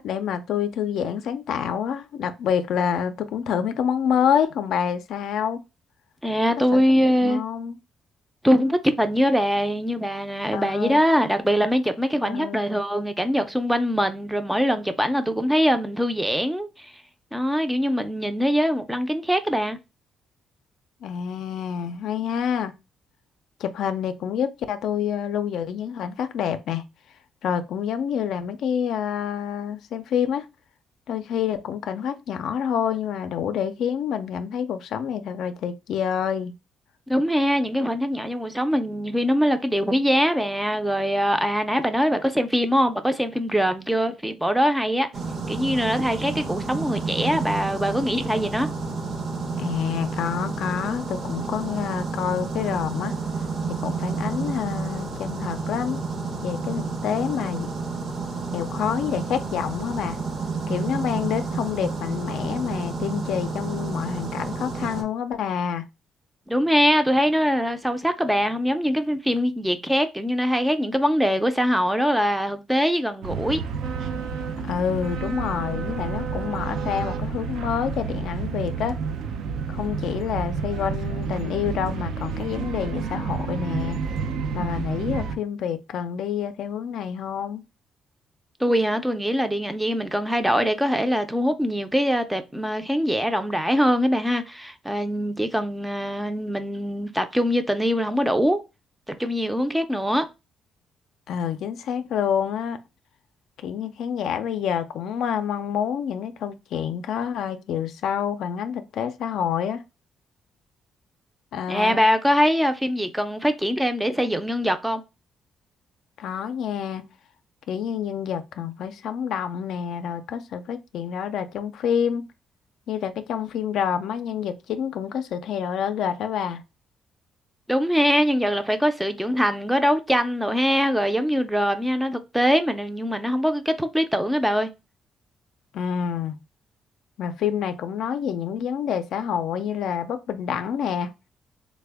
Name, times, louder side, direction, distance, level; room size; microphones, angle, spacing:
voice 1, 0.0-5.6 6.6-6.8 7.2-7.8 10.5-11.0 12.2-12.6 21.0-22.7 23.6-26.8 27.4-30.5 31.1-36.5 49.6-53.1 53.7-56.0 56.4-57.7 58.5-60.2 60.7-65.9 74.6-79.0 79.7-84.0 84.5-87.6 101.3-102.8 103.6-109.8 111.5-112.0 116.2-117.0 117.7-122.3 122.9-126.6 135.7-136.4 137.2-141.1, left 8 dB, 75° left, 0.3 m, -27 dB
voice 2, 6.2-7.4 8.4-16.9 17.3-19.8 37.1-45.1 45.5-48.7 66.5-73.6 88.6-98.6 99.1-100.3 111.7-115.0 127.7-134.7, equal, 5° right, 0.4 m, -23 dB
sound 1, 45.1-65.0, right 4 dB, 55° right, 0.8 m, -30 dB
sound 2, 73.2-85.4, right 5 dB, 80° right, 0.4 m, -30 dB
3.3 x 2.1 x 3.3 m
cardioid pair, 90°, 0 cm